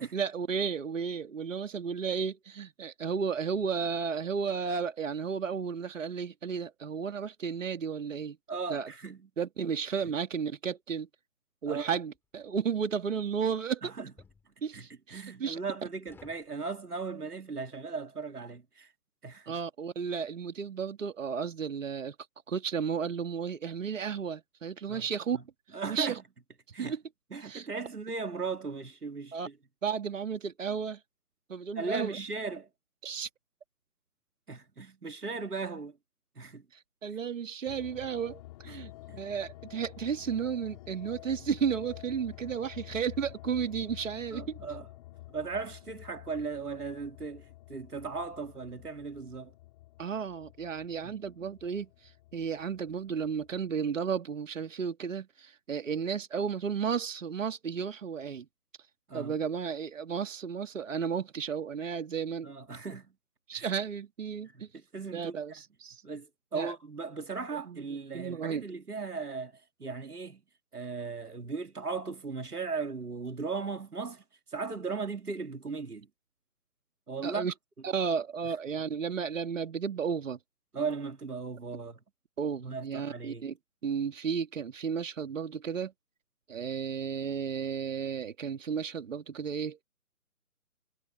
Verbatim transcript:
لأ وإيه، وإيه، واللي هو مثلًا بيقول لها إيه، أ هو هو هو يعني هو بقى أول ما دخل قال لي قال لي: "هو أنا رُحت النادي والّا إيه؟ آه. ده يا ابني مش فارق معاك إن الكابتن آه. والحاج وطافين النور." مش اللقطة دي كانت رايقة، أنا أصلًا أول ما نقفل هاشغّلها وأتفرّج عليها. آه، والّا المدير برضه آه، قصدي ال الك الكوتش لمّا هو قال لأمه إيه: "اعملي لي قهوة." فقالت له: آه، "ماشي يا أخويا، آه. ماشي يا أخويا." تحس إن هي مراته مش مش آه، بعد ما عملت القهوة فبتقول له: قال لها: "القهوة." "مش شارب." "مش شارب قهوة." قال لها: "مش شارب قهوة." آآ تح تحس إن هو من إن هو تحس إن هو فيلم كده وحي خيال بقى كوميدي مش عارف. آه، آه. ما تعرفش تضحك والّا والّا ت ت تتعاطف والّا تعمل إيه بالضبط. آه، يعني عندك برضه إيه، آآ عندك برضه لمّا كان بينضرب ومش عارف إيه وكده، آآ الناس أول ما تقول مصر، مصر، يروح هو قايم. طب يا آه، جماعة إيه مصر، مصر، أنا ما قُمتش أهو، أنا قاعد زي ما أنا، آه. مش عارف في إيه. لازم لا، تقول لا، بس بس بس هو لأ، ب بصراحة فيلم ال فيلم الحاجات رهيب. اللي فيها يعني إيه، آآ بيقول تعاطف ومشاعر و ودراما في مصر، ساعات الدراما دي بتقلب بكوميديا، آه، والله مش آه، آه، يعني لمّا لمّا بتبقى over. آه، لمّا بتبقى over. over الله يفتح يعني عليك. كان في كان في مشهد برضه كده، آآ كان في مشهد برضه كده إيه،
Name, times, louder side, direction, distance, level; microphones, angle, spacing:
voice 1, 0.0-8.4 8.7-8.9 9.4-11.1 11.6-13.9 14.6-15.6 19.5-22.2 22.5-25.4 25.7-26.2 26.8-27.0 27.4-27.7 29.3-29.5 29.8-31.0 31.5-32.2 33.0-33.3 36.7-44.6 50.0-58.5 59.1-62.5 63.5-64.7 65.1-66.0 66.5-66.7 67.7-67.8 68.1-68.6 77.2-77.5 77.8-80.4 82.4-83.6 83.8-85.9 86.5-89.8, right 6 dB, 55° right, 2.0 m, -33 dB
voice 2, 8.5-9.2 11.7-11.9 13.8-14.1 14.7-18.9 19.2-19.6 24.9-25.1 25.7-26.2 26.7-27.0 27.3-29.4 31.8-32.7 34.5-36.0 36.4-36.7 38.7-39.2 44.3-44.9 45.3-49.5 51.0-51.1 59.1-59.3 62.4-63.1 63.5-63.7 64.5-65.4 66.0-69.5 69.8-70.4 70.7-74.2 74.5-76.1 77.1-77.5 80.7-82.0 82.6-83.5, right 4 dB, 85° right, 2.5 m, -37 dB
sound 1, 12.0-12.2 14.2-14.5 16.1-16.5, left 5 dB, 5° left, 3.1 m, -56 dB
sound 2, 37.7-53.7, left 17 dB, 25° left, 4.5 m, -50 dB
figure-of-eight pair, 150°, 45 cm